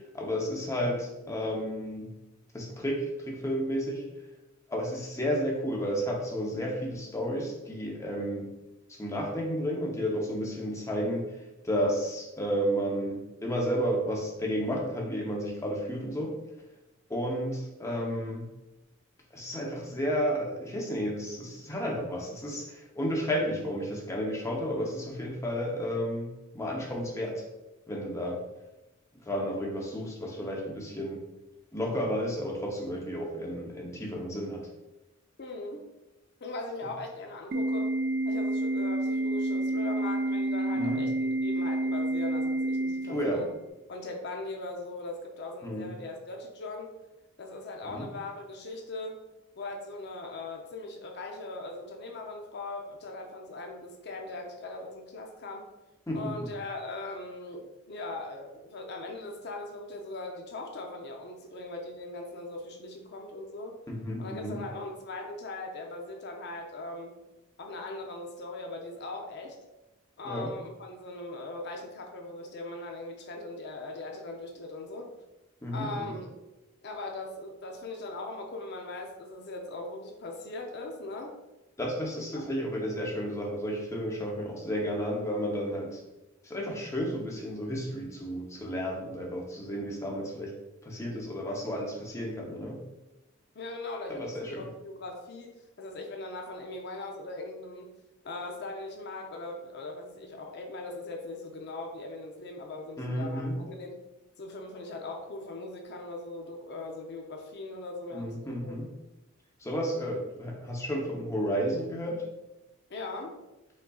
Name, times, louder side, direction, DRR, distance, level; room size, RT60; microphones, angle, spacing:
voice 1, 0.1-2.1 2.5-4.0 4.7-8.5 8.9-11.3 11.6-16.3 17.1-18.5 19.3-27.4 27.9-28.4 29.2-31.2 31.7-34.7 40.8-41.0 43.0-43.4 45.6-45.9 47.8-48.1 56.1-56.5 63.9-64.6 70.2-70.5 75.6-76.1 81.8-86.0 86.4-90.5 90.8-92.8 94.1-94.7 103.0-103.6 108.1-108.9 109.6-112.2, equal, 15° left, 0 dB, 0.7 m, -32 dB
voice 2, 35.4-35.8 36.4-37.9 38.2-43.5 43.9-46.9 47.4-49.2 49.6-55.7 56.1-63.8 64.2-67.2 67.6-69.6 70.2-75.1 75.7-76.3 76.8-81.3 82.3-82.4 93.5-97.9 98.2-104.0 104.4-108.8 112.9-113.3, left 2 dB, 55° left, 2 dB, 0.6 m, -40 dB
Organ, 37.5-43.5, right 2 dB, 55° right, 0.5 m, -29 dB
5.3 x 3.7 x 2.3 m, 0.99 s
head